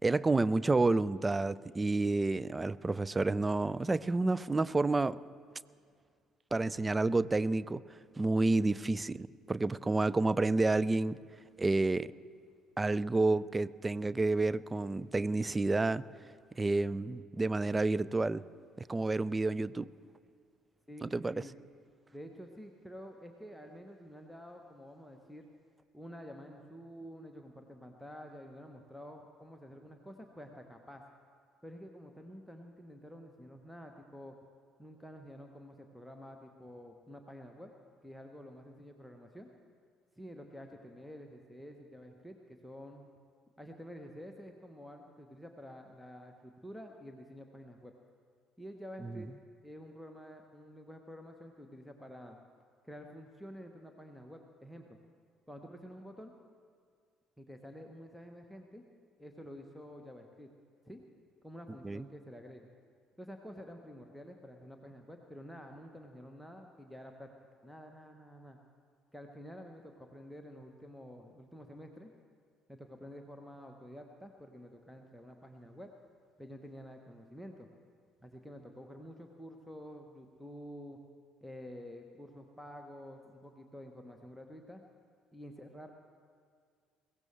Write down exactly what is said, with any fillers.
era como de mucha voluntad y a los profesores no, o sea, es que es una, una forma para enseñar algo técnico muy difícil, porque pues como, como aprende alguien eh, algo que tenga que ver con tecnicidad eh, de manera virtual, es como ver un video en YouTube, ¿no te Sí, parece? sí. De hecho, sí, creo, es que al menos si me han dado, como vamos a decir, una llamada en Zoom, hecho comparte pantalla y nos han mostrado cómo se hace algunas cosas, pues hasta capaz. Pero es que como tal nunca, nunca intentaron enseñarnos nada, tipo, nunca nos enseñaron cómo se programa, tipo, una página web, que es algo lo más sencillo de programación. Sí, lo que es H T M L, C S S, JavaScript, que son H T M L y C S S es como algo que se utiliza para la estructura y el diseño de páginas web. Y el Ujú. JavaScript es un programa, un lenguaje de programación que utiliza para crear funciones dentro de una página web. Ejemplo, cuando tú presionas un botón y te sale un mensaje emergente, eso lo hizo JavaScript, ¿sí? Como una función Ok. que se le agrega. Todas esas cosas eran primordiales para hacer una página web, pero nada, nunca nos enseñaron nada que ya era práctica. Nada, nada, nada, nada. Que al final a mí me tocó aprender en los últimos, últimos semestres, me tocó aprender de forma autodidacta porque me tocaba crear una página web, pero yo no tenía nada de conocimiento. Así que me tocó buscar muchos cursos, YouTube, eh, cursos pagos, un poquito de información gratuita y encerrar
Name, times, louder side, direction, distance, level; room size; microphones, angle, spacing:
voice 1, 0.0-5.2 6.5-7.8 8.2-11.2 11.6-12.1 12.8-16.0 16.6-18.4 18.9-19.9 21.0-21.4 49.0-49.2 61.8-62.1, right 2 dB, 20° right, 0.4 m, -29 dB
voice 2, 20.9-21.6 22.1-25.5 25.9-31.0 31.6-34.4 34.8-37.7 38.0-39.5 40.2-43.1 43.6-47.9 48.6-49.3 49.6-52.4 52.8-55.0 55.5-56.3 57.4-58.8 59.2-60.5 60.8-61.0 61.4-62.7 63.2-67.3 67.6-68.6 69.1-72.1 72.7-75.9 76.4-77.7 78.2-81.0 81.4-84.8 85.3-85.9, equal, ahead, 1.1 m, -49 dB
22.0 x 17.0 x 3.3 m
figure-of-eight pair, 50°, 0 cm